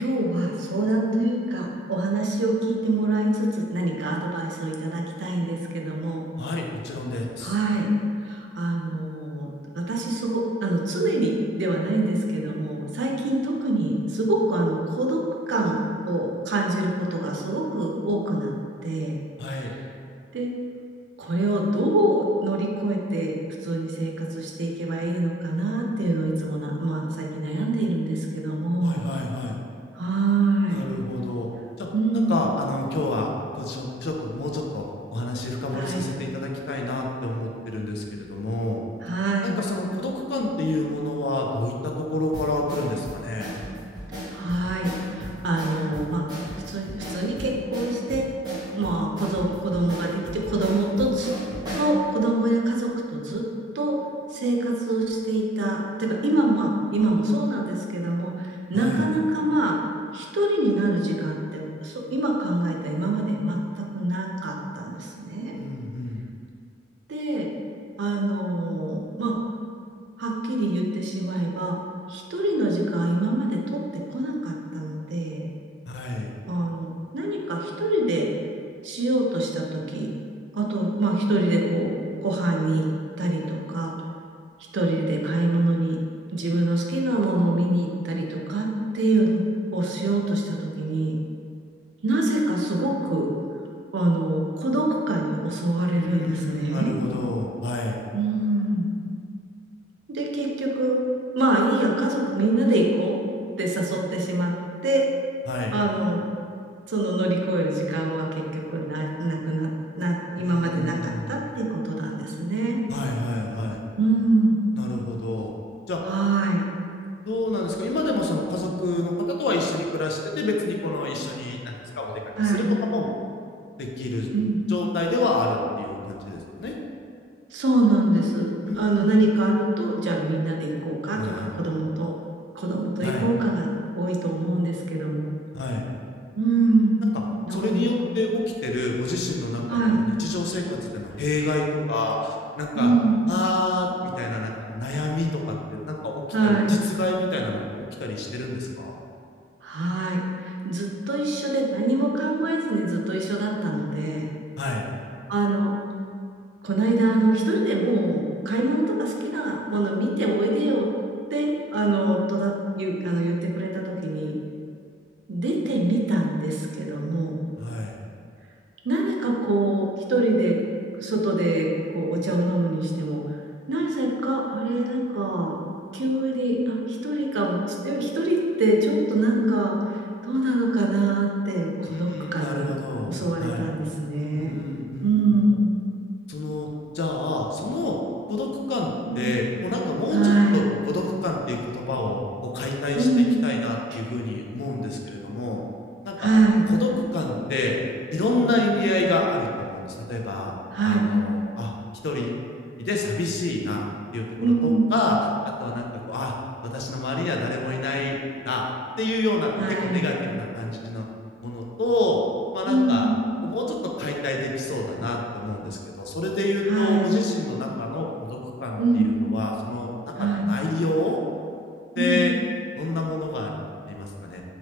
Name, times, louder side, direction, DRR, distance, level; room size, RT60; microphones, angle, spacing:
voice 1, 0.0-6.2 7.4-7.9 8.2-9.5 9.8-18.5 18.8-19.2 19.6-19.7 20.3-20.5 21.2-23.4 23.6-29.0 30.0-30.8 31.9-32.4 35.7-36.0 39.0-39.6 44.3-46.2 46.7-48.2 48.8-51.3 51.8-53.4 53.8-54.0 54.3-58.3 58.7-59.8 60.1-65.6 67.1-67.5 68.0-69.4 70.2-71.8 72.1-73.6 73.9-75.5 76.5-78.3 78.8-80.1 80.5-82.8 83.2-83.9 84.7-86.0 86.3-89.4 89.7-91.2 92.0-93.3 93.9-96.9 98.1-99.0 100.1-101.0 101.4-103.2 103.6-104.5 104.8-105.0 105.7-106.2 106.9-109.7 110.0-112.8 114.0-114.6 116.1-116.6 122.4-122.7 124.3-124.6 127.5-132.2 132.6-133.7 134.0-135.3 136.4-137.0 137.5-138.1 139.7-140.0 142.8-143.2 146.3-146.8 149.6-154.3 155.3-155.7 156.6-160.9 161.3-164.4 165.3-167.3 168.8-170.6 171.0-171.7 171.9-173.2 173.7-175.6 175.9-179.9 180.2-182.7 183.1-184.6 185.0-185.7 189.1-189.3 190.1-190.6 192.9-193.4 196.2-196.7 198.4-198.7 200.7-201.1 204.4-205.0 209.6-210.1 212.7-213.2 216.7-217.2 218.8-219.1 220.2-220.5 222.0-222.2, right 2 dB, 90° right, 0 dB, 0.5 m, -24 dB
voice 2, 6.4-7.6 19.4-19.7 26.0-26.6 28.8-29.6 30.7-31.5 31.8-31.9 32.1-33.3 33.5-34.8 35.1-38.8 39.4-43.5 58.7-59.1 65.5-66.2 75.9-76.3 95.9-98.0 105.5-105.8 110.4-111.4 112.9-113.8 114.8-115.5 115.9-116.0 117.3-122.1 122.5-122.7 122.9-123.1 123.8-124.3 124.7-126.7 128.6-129.1 131.1-131.5 133.0-133.3 135.5-135.9 137.5-139.9 140.2-142.9 143.3-149.0 154.6-154.8 167.6-168.0 181.8-183.1 183.4-183.7 184.3-185.4 186.3-186.7 186.9-188.0 188.3-195.6 196.0-196.3 196.7-197.8 198.1-200.5 200.8-201.7 202.0-202.4 202.8-203.8 204.1-205.2 205.6-206.3 206.6-208.2 208.4-208.6 209.0-211.0 211.4-212.2 212.5-213.1 213.4-221.2 222.0-222.4 222.8-223.6 223.9-224.4, left 2 dB, 65° left, 1 dB, 0.4 m, -28 dB
sound 1, 42.3-51.9, equal, 25° right, 0.7 m, -35 dB
3.0 x 2.9 x 2.9 m, 2.2 s
head